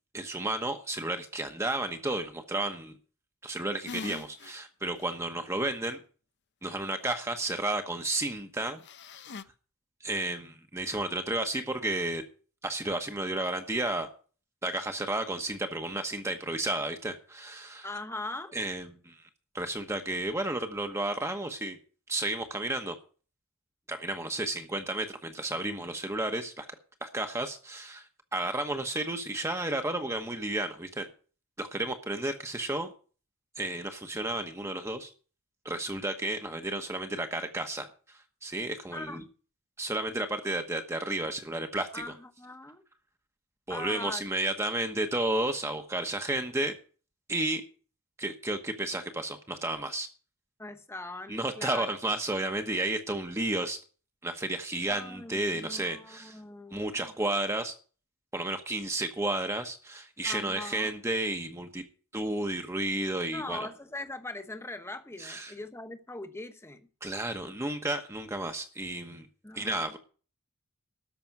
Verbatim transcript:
en su mano celulares que andaban y todo, y nos mostraban los celulares que queríamos. Pero cuando nos lo venden, nos dan una caja cerrada con cinta. Eh, me dice, bueno, te lo traigo así porque así, lo, así me lo dio la garantía. La caja cerrada con cinta, pero con una cinta improvisada, ¿viste? Ajá. Eh, resulta que, bueno, lo, lo- lo agarramos y seguimos caminando. Caminamos, no sé, cincuenta metros mientras abrimos los celulares, las, ca- las cajas. Agarramos los celus y ya era raro porque eran muy livianos, ¿viste? Los queremos prender, qué sé yo. eh, no funcionaba ninguno de los dos. Resulta que nos vendieron solamente la carcasa, ¿sí? Es como Ah, el, solamente la parte de, de- de arriba del celular, el plástico. ajá. Volvemos Ah, inmediatamente todos a buscar esa gente y ¿qué, qué, qué pensás que pasó? No estaban más. no estaban, No estaban claro. más, obviamente, y ahí está un lío, es una feria gigante Ay, de, no sé, muchas no. cuadras, por lo menos quince cuadras, y lleno de Ajá. gente y multitud y ruido y No, bueno, esos se desaparecen re rápido. Ellos saben escabullirse. claro, nunca, nunca más. Y, y nada, No.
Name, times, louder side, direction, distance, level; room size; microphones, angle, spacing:
voice 1, 0.1-2.9 3.4-6.0 6.6-8.8 10.0-12.2 12.6-14.1 14.6-17.9 18.5-19.3 19.5-21.8 22.1-22.9 23.9-26.7 27.0-28.1 28.3-31.1 31.6-32.9 33.6-35.1 35.6-39.2 39.8-42.0 43.7-46.7 47.3-47.6 48.2-50.1 51.3-53.8 54.2-56.4 56.7-57.7 58.3-61.8 62.1-63.7 65.2-65.5 67.0-69.3 69.5-70.0, right 2 dB, 15° right, 1.1 m, -32 dB
sound 1, 3.8-4.6 5.0-5.1 8.8-9.4, left 4 dB, 50° left, 0.7 m, -41 dB
voice 2, 17.8-18.6 38.9-39.2 41.9-42.8 43.7-44.2 50.6-51.9 54.8-57.1 60.2-60.9 63.3-66.9 69.4-70.0, left 2 dB, 10° left, 1.0 m, -41 dB
13.0 x 5.9 x 9.3 m
head